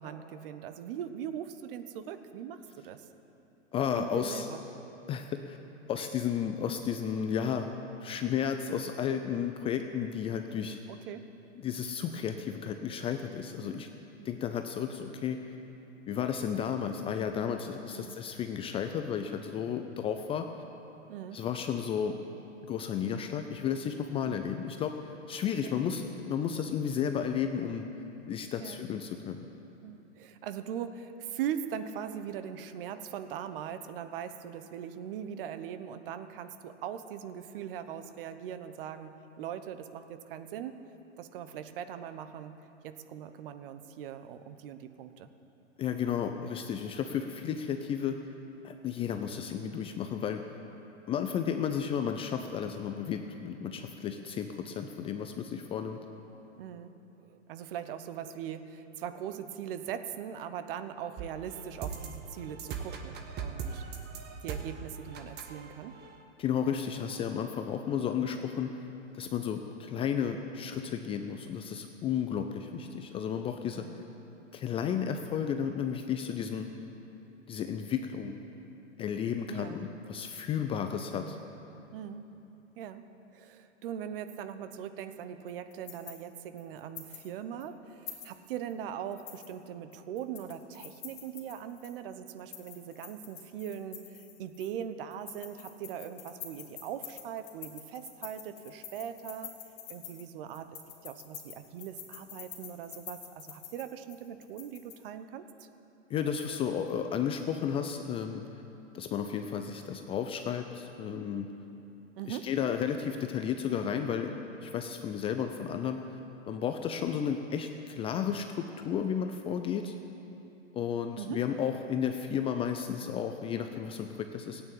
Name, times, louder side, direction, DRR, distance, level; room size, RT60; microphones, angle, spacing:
voice 1, 0.0-3.0 4.0-4.6 10.9-11.3 13.6-13.8 14.2-14.3 17.9-18.2 21.1-21.4 24.2-24.4 25.4-25.8 28.6-28.8 29.8-40.8 41.2-42.5 42.8-45.3 56.6-56.9 57.2-63.8 64.4-66.0 73.7-74.0 79.5-79.8 81.9-82.3 82.8-83.0 83.3-99.5 99.9-100.7 101.0-105.7 112.2-112.5 121.2-121.4, right 9 dB, 50° right, 10 dB, 1.0 m, -40 dB
voice 2, 3.7-4.5 5.1-5.6 5.9-7.7 8.0-10.8 11.6-13.9 14.2-15.4 16.1-20.5 21.3-22.2 22.7-27.8 28.3-29.5 45.8-48.2 48.6-50.4 51.1-56.0 63.8-63.9 66.4-68.9 69.1-73.8 74.5-76.7 77.5-78.3 79.0-81.4 106.1-108.4 108.9-111.5 112.3-116.2 116.5-119.9 120.7-124.6, left 8 dB, 15° left, 6 dB, 0.4 m, -33 dB
sound 1, 61.2-66.2, right 6 dB, 30° right, 1.4 m, -40 dB
sound 2, 85.5-87.3 87.6-87.7 88.1-88.7 89.1-92.0 92.4-94.8 95.1-105.0, left 10 dB, 35° left, 2.5 m, -47 dB
15.5 x 9.1 x 8.5 m, 2.9 s
hypercardioid pair, 110°, 36 cm